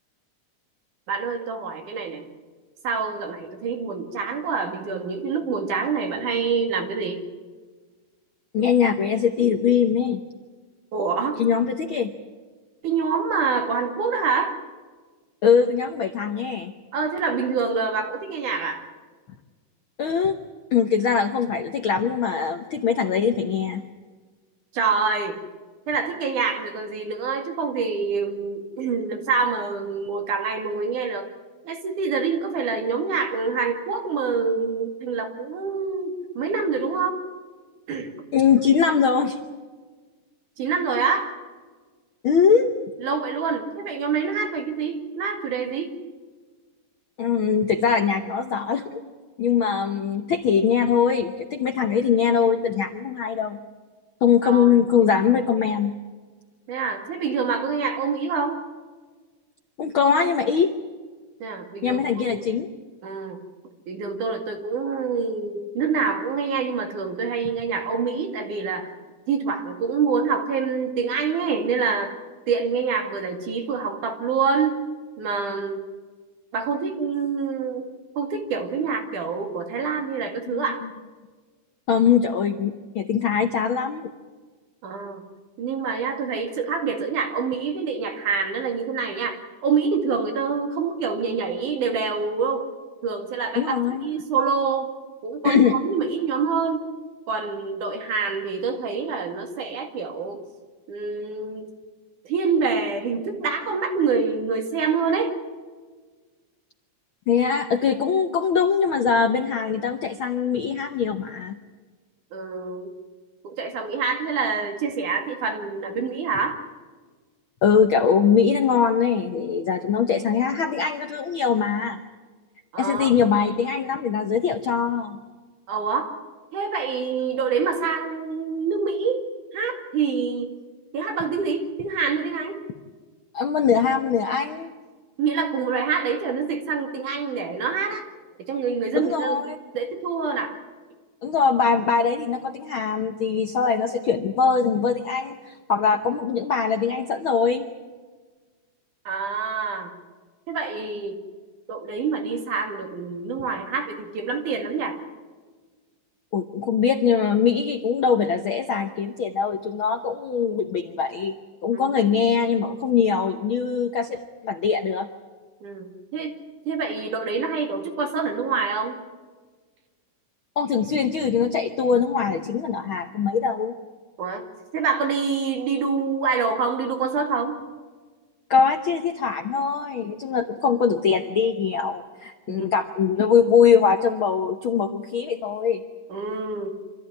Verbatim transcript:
Bạn ơi, cho hỏi cái này này. Sao dạo này tôi thấy buồn chán quá à? Bình thường những cái lúc buồn chán này bạn hay làm cái gì? Nghe nhạc của en xê tê Dream ấy, Ủa, cái nhóm tôi thích ấy. cái nhóm mà của Hàn Quốc đó hả? Ừ, cái nhóm của bảy thằng ấy. Ờ, thế là bình thường là bà cũng thích nghe nhạc à? Ừ, ừ, thực ra là không phải thích lắm nhưng mà thích mấy thằng đấy thì phải nghe. Trời, thế là thích nghe nhạc rồi còn gì nữa, chứ không thì làm sao mà ngồi cả ngày mà ngồi nghe được. en xê tê Dream có phải là nhóm nhạc Hàn Quốc mà thành lập cũng mấy năm rồi đúng không? Ừ, chín năm rồi. chín năm rồi á? Ừ. Lâu vậy luôn. Thế vậy nhóm đấy nó hát về cái gì? Nó hát chủ đề gì? Ừ, thực ra là nhạc nó sợ lắm. Nhưng mà thích thì nghe thôi, thích mấy thằng ấy thì nghe thôi, tình nhạc cũng không hay đâu. Không không không dám comment. Thế à? Thế bình thường mà có nghe nhạc Âu Mỹ không? Cũng có nhưng mà ít. Thế à? Nghe mấy thằng kia là chính. Ừ. Bình thường tôi là tôi cũng nước nào cũng nghe, nhưng mà thường tôi hay nghe nhạc Âu Mỹ, tại vì là thi thoảng cũng muốn học thêm tiếng Anh ấy, nên là tiện nghe nhạc vừa giải trí vừa học tập luôn. Mà bà không thích không thích kiểu cái nhạc kiểu của Thái Lan như này cái thứ ạ? À? Không, trời ơi, nghe tiếng Thái chán lắm. À, nhưng mà nhá, tôi thấy sự khác biệt giữa nhạc Âu Mỹ với nhạc Hàn đó là như thế này nha. Âu Mỹ thì thường người ta không kiểu nhảy nhảy đều đều đúng không? Thường sẽ là các ca sĩ solo, cũng có nhóm nhưng mà ít nhóm hơn. Còn đội Hàn thì tôi thấy là nó sẽ kiểu um, thiên về hình thức đã có mắt người người xem hơn đấy. Thế á, ok, cũng cũng đúng, nhưng mà giờ bên Hàn người ta cũng chạy sang Mỹ hát nhiều mà. Ừ, cũng chạy sang Mỹ hát, thế là chia sẻ thị phần ở bên Mỹ hả? Ừ, kiểu Mỹ nó ngon này, thì giờ chúng nó chạy sang hát, hát tiếng Anh các thứ cũng nhiều mà. en xê tê nhiều bài tiếng Anh lắm để ta giới thiệu cho. Ồ, thế vậy đội đấy mà sang nước Mỹ hát thì thì hát bằng tiếng gì? Tiếng Hàn hay tiếng Anh? Một nửa Hàn, một nửa Anh. Nghĩa là cùng một bài hát đấy thì nó dịch sang tiếng Anh để nó hát á, để cho người người dân dễ tiếp thu hơn à? Đúng rồi, bài bài đấy thì nó có tiếng Hàn, thì sau này nó sẽ chuyển vơ thành vơ tiếng Anh, hoặc là có một những bài là tiếng Anh sẵn rồi. À, thế vậy đội đấy mà đi sang được nước ngoài hát thì kiếm lắm tiền lắm nhỉ? Ủa, cũng không biết, nhưng mà Mỹ thì cũng đâu phải là dễ dàng kiếm tiền đâu, chúng nó cũng bình bình vậy, cũng có người nghe nhưng mà cũng không nhiều như ca sĩ bản địa được. Ừ. Thế, thế vậy đội đấy nó hay tổ chức concert ở nước ngoài không? Không thường xuyên chứ, chúng nó chạy tour nước ngoài là chính là ở Hàn có mấy đâu. Ủa? Thế bà có đi đi đu idol không? Đi đu concert không? Có chứ, thi thoảng thôi, nói chung là cũng không có đủ tiền đi nhiều, gặp nó vui vui hòa trong bầu chung bầu không khí vậy thôi. Ừ.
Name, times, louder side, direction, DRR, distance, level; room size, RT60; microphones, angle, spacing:
voice 1, 1.1-2.2 2.8-7.2 10.9-11.4 12.8-14.6 16.9-18.8 24.7-25.4 25.9-31.3 31.6-37.2 37.9-38.1 40.6-41.3 43.0-45.9 54.4-54.9 56.7-58.6 61.4-62.5 63.0-63.4 63.9-68.9 69.3-72.2 72.5-74.8 75.2-75.9 76.5-77.9 78.2-80.8 84.8-85.3 85.6-92.7 93.0-95.0 95.2-96.9 97.3-100.4 100.9-101.7 102.3-105.3 112.3-112.9 113.4-116.6 122.7-123.1 125.7-126.1 126.5-129.3 129.5-130.5 130.9-132.6 135.2-138.0 138.4-139.4 139.7-140.6 149.1-149.9 150.5-151.2 151.7-155.0 161.7-161.8 165.6-166.3 166.7-169.0 174.2-174.4 174.7-177.6 182.5-182.7 186.1-186.7, right 5 dB, 75° right, 4 dB, 3.7 m, -26 dB
voice 2, 8.5-10.2 11.4-12.1 15.4-16.7 20.0-20.3 20.7-23.8 38.3-39.4 42.2-42.7 47.2-49.0 49.4-53.6 54.2-56.0 59.8-60.7 61.8-62.7 80.5-80.6 81.9-84.1 93.5-94.1 95.4-95.7 107.3-111.6 117.6-122.0 122.8-125.2 133.3-134.7 138.9-139.6 141.2-147.6 156.3-161.3 161.6-165.1 170.6-173.7 178.5-185.8, left 6 dB, 70° left, 6 dB, 1.2 m, -22 dB
26.0 x 14.5 x 9.8 m, 1.4 s
omnidirectional pair, 3.7 m